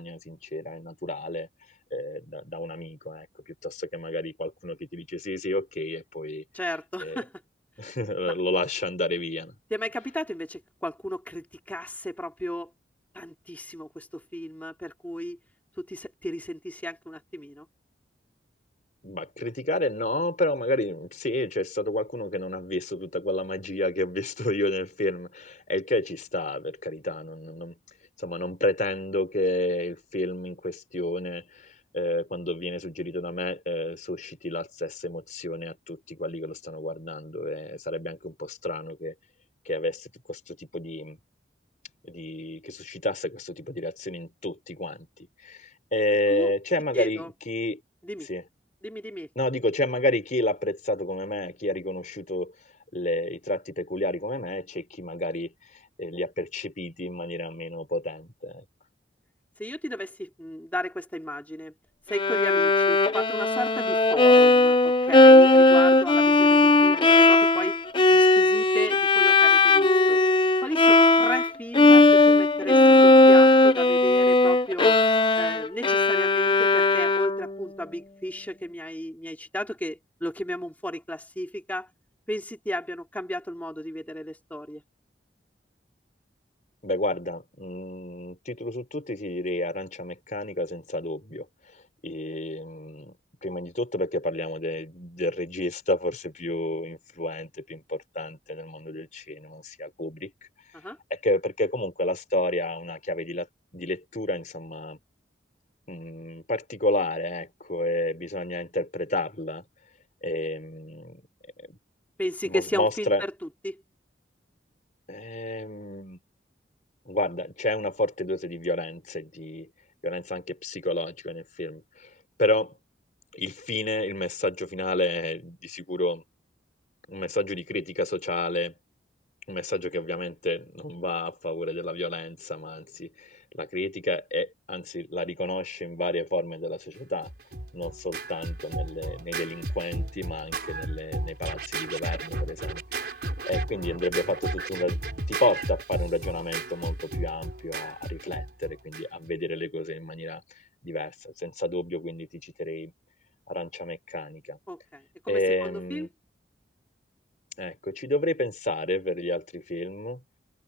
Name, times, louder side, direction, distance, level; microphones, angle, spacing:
voice 1, 0.0-1.5 1.9-6.4 7.0-7.2 7.8-9.5 19.0-27.7 28.2-39.1 39.6-41.2 42.0-45.1 45.4-47.8 48.2-48.4 49.4-52.5 52.9-55.5 56.0-58.6 86.8-91.5 92.0-93.1 93.4-100.3 101.1-103.5 103.7-105.0 105.9-109.6 110.2-111.2 111.6-111.8 112.4-113.2 115.1-116.2 117.1-119.7 120.0-122.1 122.4-122.8 123.3-126.2 127.1-128.7 129.5-137.3 137.7-142.8 143.4-145.0 145.3-150.4 150.8-152.9 153.5-154.6 155.3-156.1 157.6-160.2, left 1 dB, 45° left, 4.4 m, -30 dB
voice 2, 6.5-7.3 8.3-8.4 9.7-12.7 13.1-15.4 15.8-17.7 46.3-46.5 46.9-47.3 48.0-48.3 48.8-49.3 59.6-61.7 62.1-67.8 68.1-70.2 70.6-75.0 75.3-81.9 82.3-84.8 100.7-101.0 112.2-113.3 113.6-113.8 154.7-156.1, equal, 10° left, 2.8 m, -34 dB
Bowed string instrument, 62.1-71.5 71.7-77.6, left 2 dB, 25° left, 0.7 m, -18 dB
Scratching (performance technique), 137.2-149.3, right 2 dB, 60° right, 5.5 m, -33 dB
head